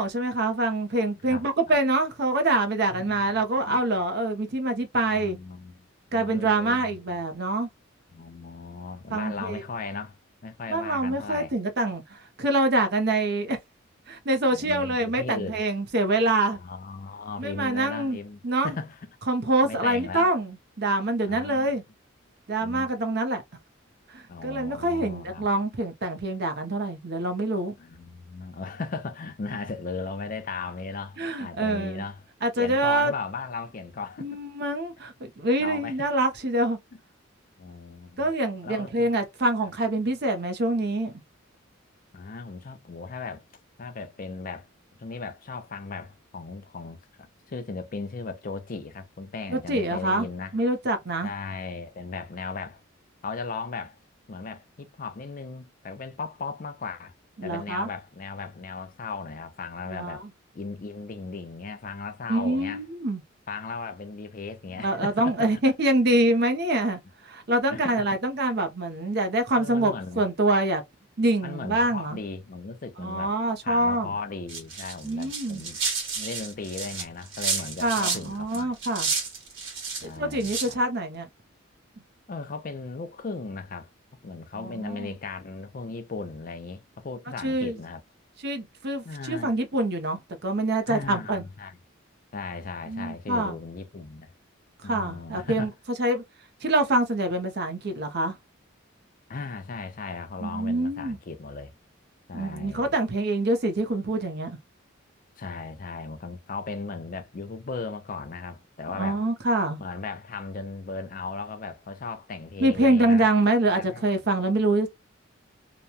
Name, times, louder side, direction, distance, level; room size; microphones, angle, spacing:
voice 1, 0.0-5.4 6.1-7.7 9.1-9.6 10.7-13.6 14.1-16.6 17.4-18.2 18.4-18.7 19.3-21.8 22.5-23.4 24.1-27.7 31.2-32.0 32.4-33.1 34.2-36.8 38.2-41.1 49.5-50.3 50.5-51.3 57.4-57.9 59.9-60.3 62.3-63.2 64.8-67.0 67.2-70.8 71.2-72.2 73.0-74.1 75.0-75.6 77.8-79.1 80.0-81.3 84.5-85.2 87.4-87.8 88.4-91.4 92.9-93.6 94.8-95.7 96.0-96.2 96.6-98.4 100.4-101.2 102.3-104.6 109.0-109.8 112.6-114.9, right 1 dB, 55° right, 0.7 m, -25 dB
voice 2, 1.3-1.8 2.9-3.8 5.1-5.9 6.1-7.2 8.1-10.2 10.4-11.5 14.5-15.6 16.5-19.1 19.6-20.3 21.3-21.7 22.6-22.9 24.3-25.5 27.8-32.2 32.6-34.4 35.6-36.1 37.6-38.3 38.6-39.1 42.1-43.4 43.8-44.7 45.0-50.6 51.2-52.8 53.2-54.0 54.3-57.1 57.4-60.3 60.5-62.8 63.5-65.5 67.7-68.1 69.5-70.2 71.4-73.3 73.6-75.8 76.2-78.8 80.0-80.8 82.3-83.9 84.2-88.0 89.0-89.5 90.9-91.8 92.3-94.3 94.8-95.7 99.3-101.7 102.3-102.9 105.4-109.2 109.8-113.3 113.7-114.1, left 4 dB, 45° left, 0.5 m, -37 dB
sound 1, 74.5-78.3 78.5-80.1 80.4-80.7, right 5 dB, 70° right, 1.4 m, -30 dB
2.9 x 2.2 x 2.3 m
head